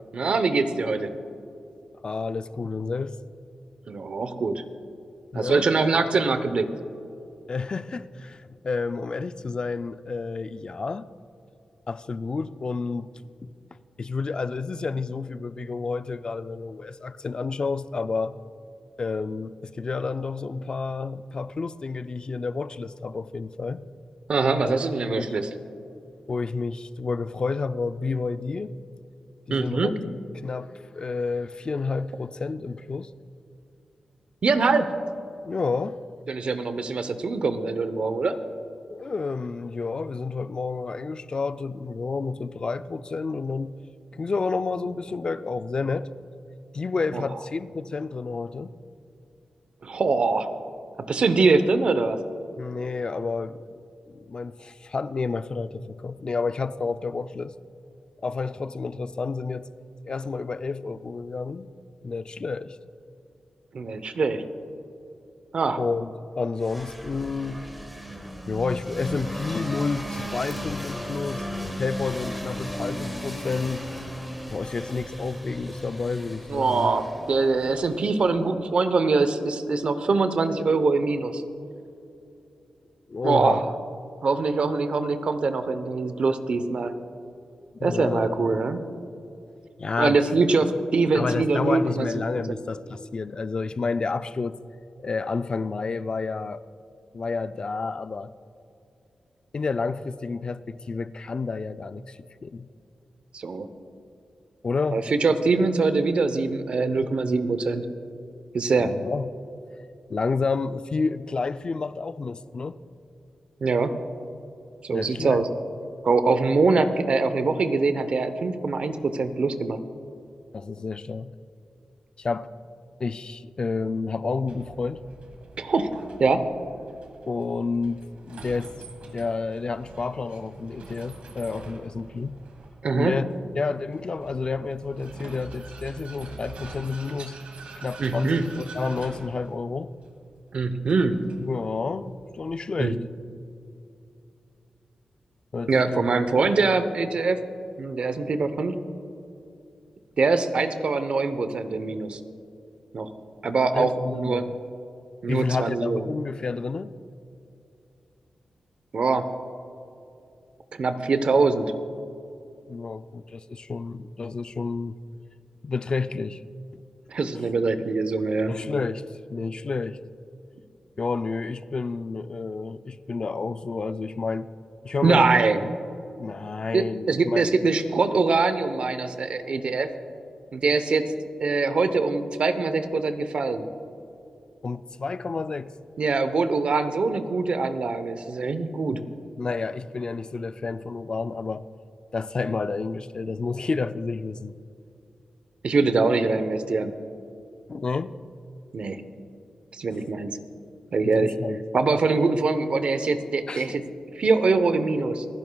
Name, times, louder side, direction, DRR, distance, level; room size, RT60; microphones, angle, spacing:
voice 1, 0.1-1.1 3.9-4.6 5.3-6.7 24.3-25.5 29.5-29.9 34.4-34.9 36.3-38.4 47.1-47.2 49.8-50.5 51.1-52.2 63.7-64.4 65.5-65.8 76.5-81.4 83.2-83.7 84.2-86.9 87.8-88.8 90.0-92.1 103.3-103.7 104.9-107.8 108.5-108.9 113.6-113.9 114.8-115.5 116.0-119.8 125.6-125.9 126.2-126.4 132.8-133.1 138.0-138.4 140.5-141.2 142.8-143.0 145.7-147.4 147.8-148.7 150.2-152.2 152.9-153.1 153.4-154.4 155.2-156.0 158.9-159.3 160.7-161.7 167.1-168.5 175.0-175.6 176.7-179.9 180.5-181.1 181.4-183.7 186.0-189.0 195.6-196.9 198.7-199.0 199.7-200.4 200.9-201.3 201.7-203.8 204.1-205.2, right 4 dB, 60° right, 10 dB, 0.8 m, -23 dB
voice 2, 2.0-3.2 5.3-5.7 7.5-11.1 11.9-13.1 13.4-13.5 14.0-18.3 19.0-23.8 24.6-24.7 25.1-25.4 26.3-28.8 29.5-30.2 30.4-33.1 35.4-36.0 38.9-43.7 44.1-46.1 46.7-48.7 52.6-53.8 54.1-57.5 58.2-59.7 60.0-61.7 62.0-62.8 65.8-67.6 68.5-71.5 71.8-73.8 74.5-76.9 83.1-83.6 87.7-88.6 89.8-90.2 91.1-94.6 95.0-96.6 97.1-98.3 99.5-102.7 104.6-105.0 108.8-109.3 110.1-112.8 114.9-115.4 120.5-121.4 122.2-122.5 123.0-125.0 127.3-128.7 129.1-132.4 132.9-133.3 133.6-137.4 137.8-139.9 141.4-143.0 145.5-146.1 153.7-154.5 155.3-156.9 162.7-164.9 165.6-166.4 166.7-166.8 168.5-169.0 169.3-170.0 171.0-174.5 174.8-175.7 176.2-177.5 184.6-185.7 189.4-191.7 192.1-194.6 197.7-198.1 201.0-201.6 203.5-203.7, left 4 dB, 45° left, 13 dB, 0.4 m, -30 dB
sound 1, 66.6-78.3, equal, 5° right, 1.5 m, -36 dB
Vehicle, 124.5-142.5, right 3 dB, 90° right, 1.6 m, -45 dB
27.0 x 10.5 x 2.3 m, 2.7 s
cardioid pair, 85°, 2 cm